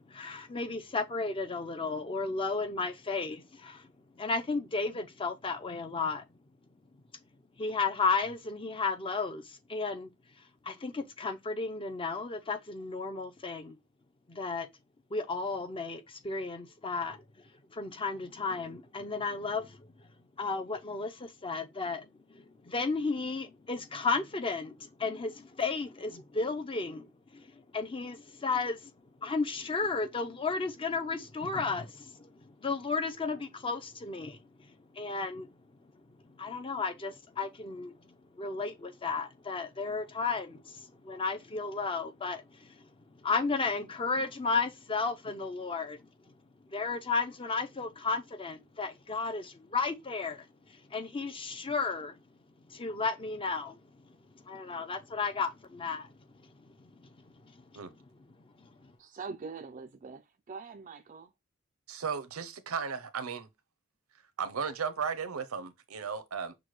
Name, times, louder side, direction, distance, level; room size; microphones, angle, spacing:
voice 1, 0.1-6.2 7.6-10.1 10.6-13.8 14.3-14.7 15.1-20.1 20.4-27.5 27.7-28.9 29.2-35.5 36.2-46.1 46.7-52.2 52.7-53.8 54.1-54.2 54.4-58.9, left 4 dB, 25° left, 0.5 m, -34 dB
voice 2, 59.0-61.3, right 4 dB, 35° right, 0.3 m, -43 dB
voice 3, 61.9-63.5 64.4-66.5, right 6 dB, 85° right, 0.7 m, -35 dB
6.1 x 2.2 x 3.1 m
head